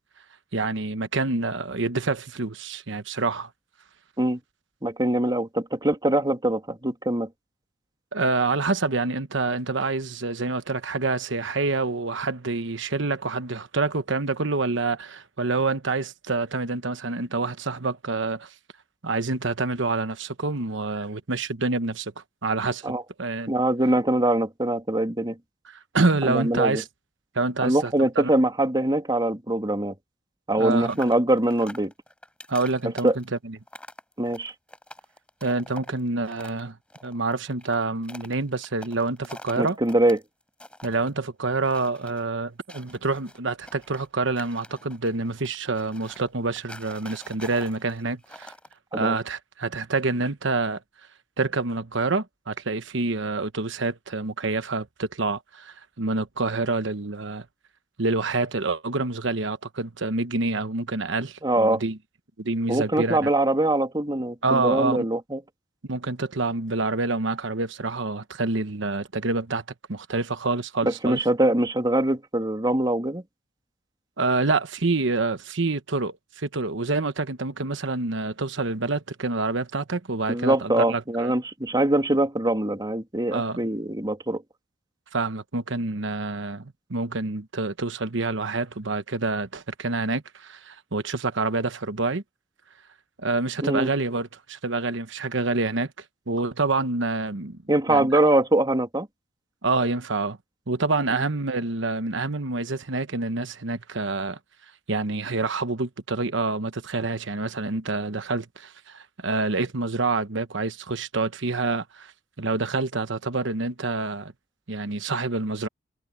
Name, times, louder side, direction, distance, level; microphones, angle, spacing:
voice 1, 0.5-3.5 8.1-18.5 19.0-22.1 22.4-22.9 23.2-23.5 25.6-26.8 27.3-28.3 30.6-31.0 32.5-33.6 35.4-36.8 37.0-39.8 40.8-48.5 48.9-50.8 51.4-57.5 58.0-62.0 62.4-63.3 64.4-65.0 65.9-69.6 69.9-71.2 74.2-81.3 83.3-83.6 85.1-92.2 93.2-95.9 96.3-97.6 97.9-98.1 99.6-100.4 100.7-104.4 104.9-112.1 112.4-114.3 114.7-115.7, right 3 dB, 65° right, 1.1 m, -27 dB
voice 2, 4.8-7.3 22.8-23.0 23.5-25.4 26.2-26.8 27.6-29.9 30.5-31.9 33.0-33.1 34.2-34.5 39.6-40.2 48.9-49.2 61.4-61.8 62.7-65.4 70.8-73.2 80.3-84.4 93.6-93.9 97.7-99.1, right 1 dB, 20° right, 2.9 m, -23 dB
sound 1, 30.7-36.6 36.9-40.2 40.5-41.1 41.6-42.2 42.7-44.1 44.4-48.7, left 1 dB, 5° left, 6.7 m, -46 dB
head